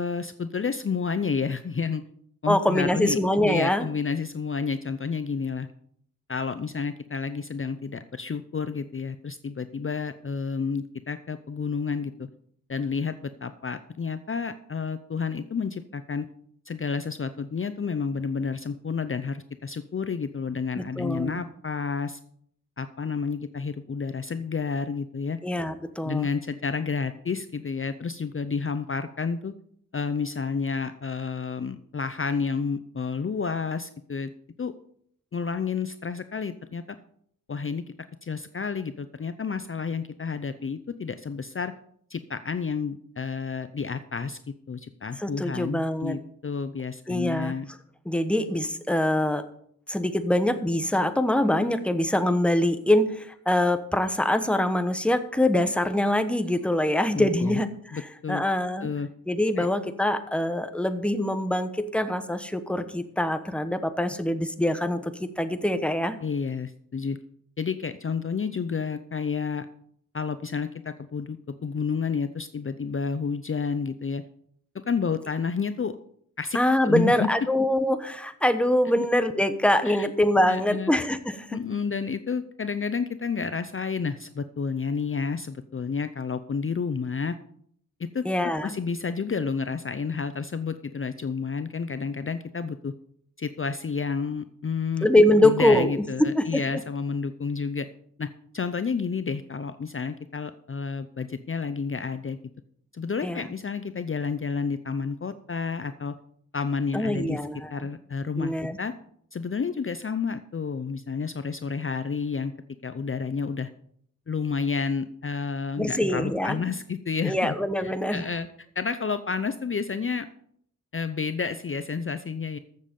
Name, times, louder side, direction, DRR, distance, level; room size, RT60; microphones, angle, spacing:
voice 1, 0.0-2.0 2.4-3.2 3.4-5.7 6.3-12.3 12.7-16.3 16.7-22.2 22.8-25.4 26.0-29.5 29.9-34.3 34.6-34.7 35.3-36.8 37.5-37.8 38.2-41.7 42.1-44.4 44.7-47.7 57.1-57.6 57.9-58.4 58.8-59.1 59.6-59.7 66.2-67.2 67.6-69.7 70.1-74.2 74.9-75.9 76.4-76.6 76.8-77.3 79.0-79.1 79.8-80.1 80.4-80.9 81.5-87.4 88.0-88.2 88.6-92.9 93.4-95.1 95.4-97.9 98.2-98.3 98.5-102.4 102.9-106.1 106.5-107.4 107.7-108.5 108.8-108.9 109.3-112.5 112.8-113.7 114.3-117.5 117.8-118.5 118.8-120.3 120.9-122.6, left 5 dB, 40° left, 11 dB, 0.6 m, -30 dB
voice 2, 2.5-3.9 21.0-21.4 25.4-26.3 45.2-46.2 47.1-47.5 48.0-49.4 49.9-58.0 58.3-58.9 59.3-66.2 76.5-81.6 88.2-88.7 95.0-96.0 96.4-96.6 103.2-103.4 106.9-107.9 108.4-108.8 115.8-116.6 117.2-118.2, left 1 dB, 5° left, 9 dB, 1.0 m, -24 dB
14.0 x 7.6 x 5.2 m, 0.67 s
wide cardioid pair, 80°, 34 cm